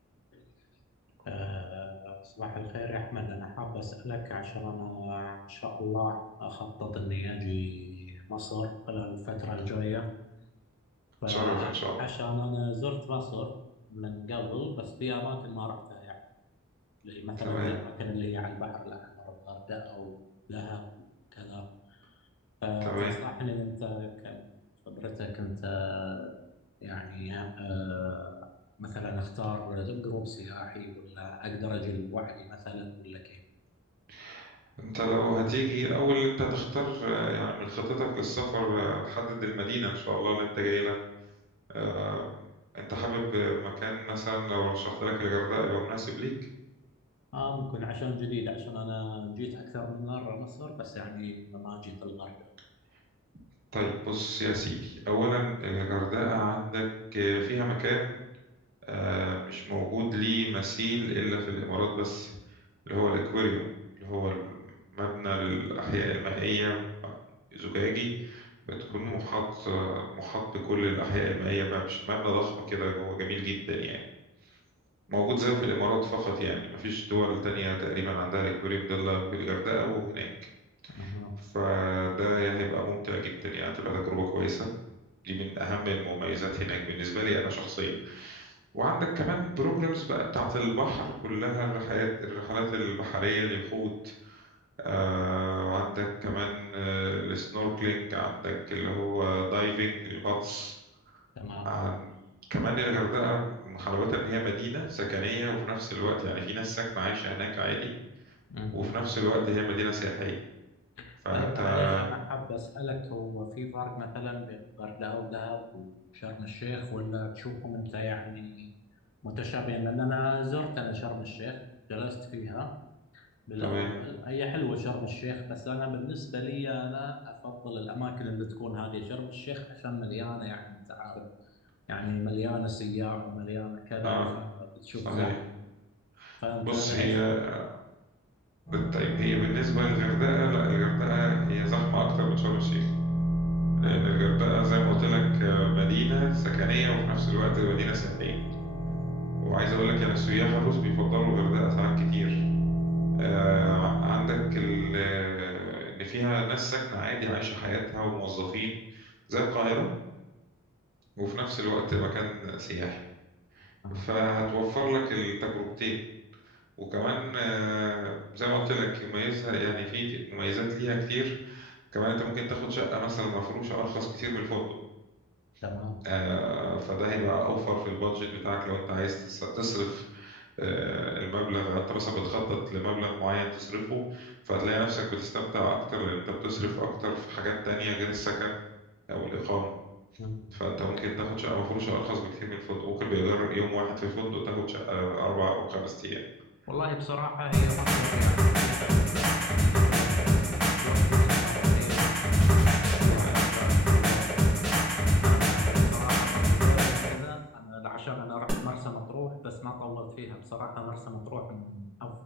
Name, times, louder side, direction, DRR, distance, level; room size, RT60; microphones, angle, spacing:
voice 1, 1.2-10.1 11.2-13.5 13.9-16.2 17.0-20.2 20.5-20.8 21.3-21.7 22.6-24.4 24.9-26.4 26.8-28.4 28.8-33.4 47.3-52.3 68.8-69.2 80.9-81.3 101.4-101.7 108.5-109.0 111.0-118.7 119.2-121.6 121.9-122.7 123.1-131.2 131.9-135.4 136.4-137.3 143.7-144.2 163.8-164.1 175.6-176.0 190.2-190.4 196.7-202.2 202.5-204.3 205.2-212.2, left 4 dB, 75° left, 5 dB, 0.5 m, -35 dB
voice 2, 11.3-12.0 17.4-17.8 22.9-23.2 34.1-41.0 41.7-42.4 42.7-46.3 53.7-56.8 57.1-58.2 58.9-62.3 62.9-63.7 64.0-64.5 64.9-67.1 67.5-74.0 75.1-80.3 80.9-81.1 81.5-84.7 85.2-94.4 94.8-100.7 101.6-102.1 102.5-107.9 108.7-110.4 111.2-112.2 123.6-124.0 134.0-134.4 135.1-135.4 136.2-136.4 136.7-137.6 138.7-142.9 143.8-148.3 149.4-152.4 153.2-159.9 161.2-163.0 163.6-166.0 166.9-174.8 176.0-188.6 189.1-189.7 190.6-196.2 203.1-203.4, right 1 dB, 45° right, 0 dB, 0.7 m, -30 dB
sound 1, 138.7-154.9, equal, 30° left, 0.8 m, -28 dB
sound 2, 197.5-207.1 208.5-208.6, equal, 5° right, 1.1 m, -24 dB
3.6 x 2.7 x 3.5 m, 0.93 s
head